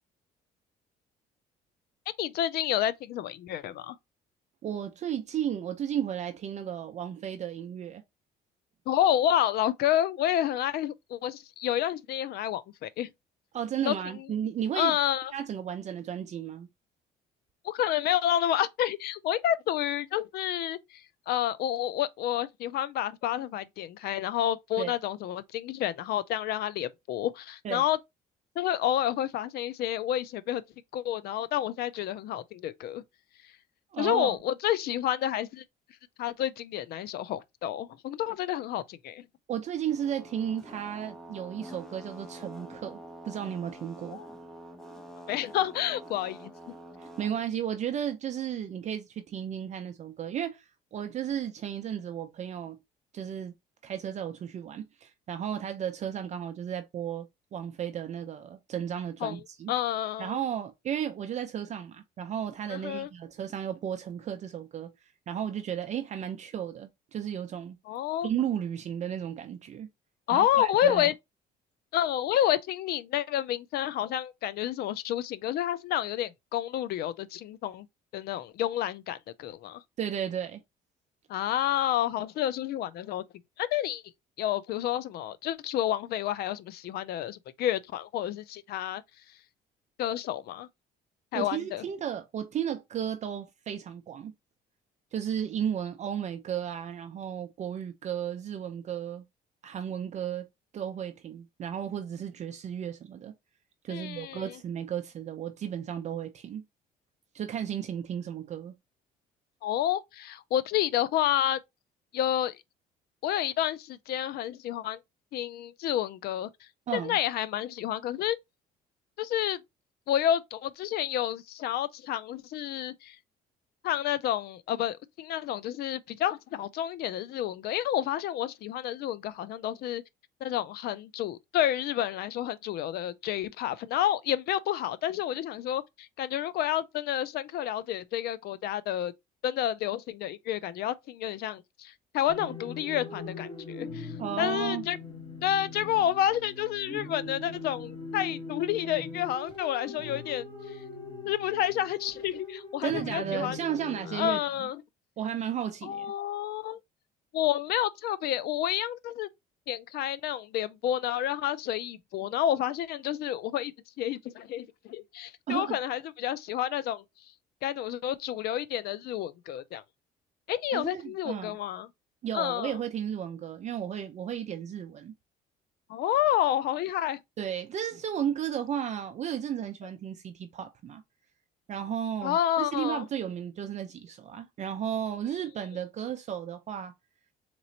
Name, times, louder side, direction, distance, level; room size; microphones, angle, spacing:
voice 1, 2.2-4.0 8.9-13.1 13.9-14.2 14.8-15.3 17.6-28.0 28.6-30.6 30.9-33.0 34.0-35.6 36.2-39.2 44.1-44.3 45.3-46.5 59.2-59.4 59.7-60.4 62.7-63.1 67.9-68.3 70.3-71.1 71.9-77.9 78.1-79.8 81.3-83.2 83.6-84.0 84.4-89.0 90.0-90.7 91.3-91.8 103.9-104.6 109.6-111.6 112.1-112.6 113.2-115.0 115.3-116.5 116.9-118.4 119.2-119.6 120.1-123.2 123.8-130.0 130.4-139.1 139.4-145.0 145.4-150.8 151.2-153.6 154.1-154.8 155.8-156.8 157.3-159.3 159.7-167.0 167.6-169.8 170.5-171.9 172.3-172.8 175.9-177.2 182.2-183.1, left 11 dB, 70° left, 0.4 m, -29 dB
voice 2, 4.6-8.0 13.5-15.0 15.3-16.7 24.8-24.9 27.6-27.9 33.9-34.4 39.5-43.0 43.2-44.2 47.0-52.8 53.1-53.5 53.8-57.3 57.5-59.7 60.2-64.9 65.3-67.8 68.2-69.9 70.3-71.1 80.0-80.6 91.3-94.3 95.1-99.2 99.6-100.5 100.7-103.3 103.8-106.6 107.3-108.7 116.9-117.2 144.2-144.8 152.8-154.7 155.2-156.1 165.5-165.8 170.7-171.6 172.2-175.1 177.4-181.0 181.7-186.9, right 9 dB, 45° right, 0.5 m, -34 dB
sound 1, 39.8-47.4, right 1 dB, ahead, 0.7 m, -46 dB
sound 2, 142.3-154.3, left 3 dB, 30° left, 1.8 m, -41 dB
4.0 x 3.0 x 2.6 m
cardioid pair, 110°, 17 cm